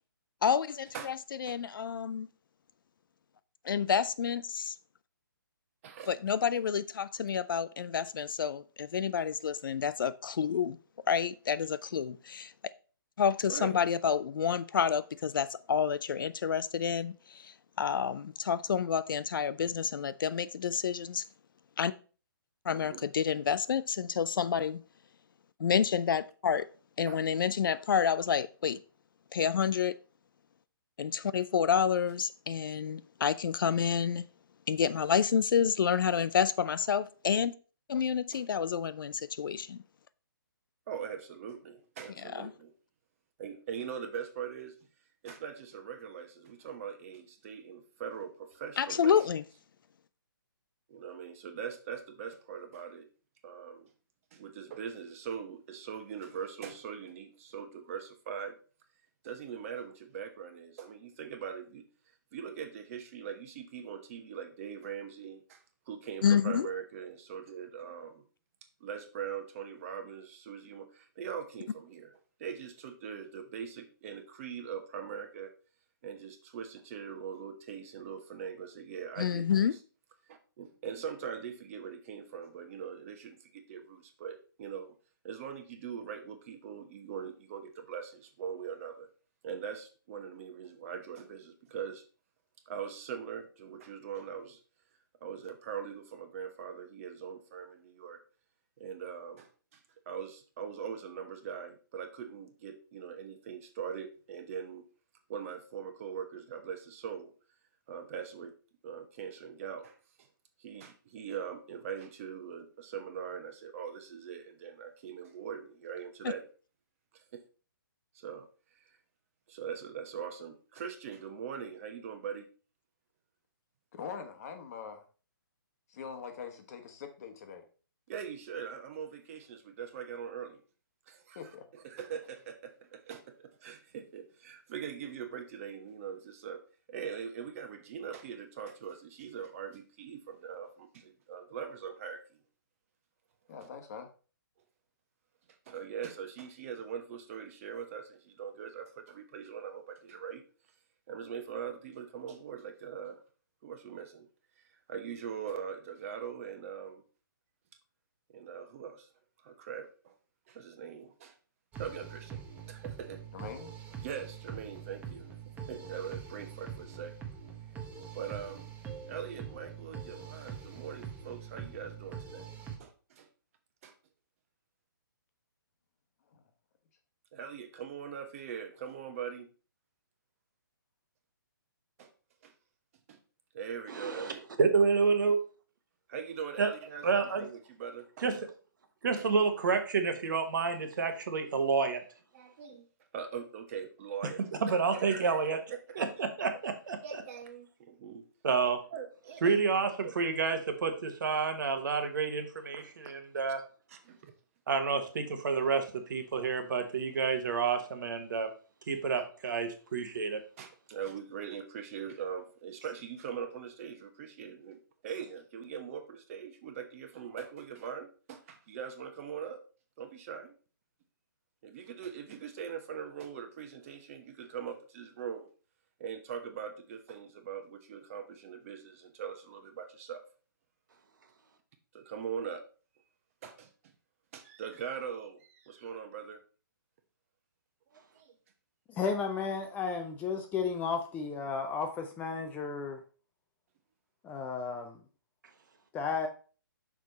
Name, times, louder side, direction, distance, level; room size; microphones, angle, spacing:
voice 1, 0.4-2.3 3.6-4.7 6.1-10.8 11.1-12.5 13.2-21.2 21.8-21.9 22.7-24.8 25.6-26.7 27.0-28.8 29.3-30.0 31.0-34.3 34.7-37.5 37.9-39.8 42.3-42.5 48.8-49.4 66.2-66.7 79.2-79.8, left 7 dB, 70° left, 0.4 m, -29 dB
voice 2, 13.5-13.8 22.7-23.0 27.1-27.2 38.3-38.4 40.9-42.7 43.4-44.7 45.2-49.3 50.9-53.1 53.4-53.9 54.3-58.6 59.2-61.9 62.3-68.2 68.8-72.1 72.4-75.5 76.0-79.7 80.3-84.9 85.2-89.1 89.4-92.0 92.7-94.6 95.2-98.2 98.8-99.8 100.1-104.8 105.3-107.3 107.9-108.5 108.8-110.3 110.6-116.5 117.1-117.4 118.1-118.5 119.5-122.5 128.1-130.6 131.1-136.6 136.9-142.4 143.6-143.7 145.7-150.4 151.1-153.2 153.6-154.3 154.9-157.0 158.3-159.1 159.4-160.1 160.5-161.3 161.8-163.2 164.0-165.3 165.7-167.1 168.1-168.7 169.1-172.5 172.8-173.3 173.8-173.9 177.3-179.5 182.0-182.1 182.4-182.5 183.1-183.2 183.5-184.4 186.1-188.2 189.2-189.3 192.3-192.9 193.1-195.8 197.0-198.2 198.9-200.1 202.7-203.3 203.9-204.3 209.2-209.3 210.6-219.6 220.0-220.5 221.6-225.5 226.0-230.2 231.9-232.6 233.4-233.7 234.3-236.4 237.9-238.4, right 7 dB, 40° right, 1.0 m, -41 dB
voice 3, 123.9-125.0 125.9-127.7 131.3-131.7 143.5-144.1 163.3-163.7 176.3-176.4, left 6 dB, 45° left, 1.1 m, -43 dB
sound 1, 161.7-172.8, right 8 dB, 15° right, 0.8 m, -44 dB
voice 4, 183.9-184.3 184.6-185.4 186.6-186.7 187.0-187.5 188.2-188.4 189.0-192.0 194.6-195.6 196.0-197.2 198.4-198.8 199.4-203.6 204.7-208.5 208.9-210.4, right 5 dB, 60° right, 1.2 m, -29 dB
voice 5, 238.9-243.0 244.2-245.0 245.9-246.3, left 5 dB, 15° left, 0.5 m, -33 dB
6.0 x 4.8 x 4.0 m
hypercardioid pair, 145°, 12 cm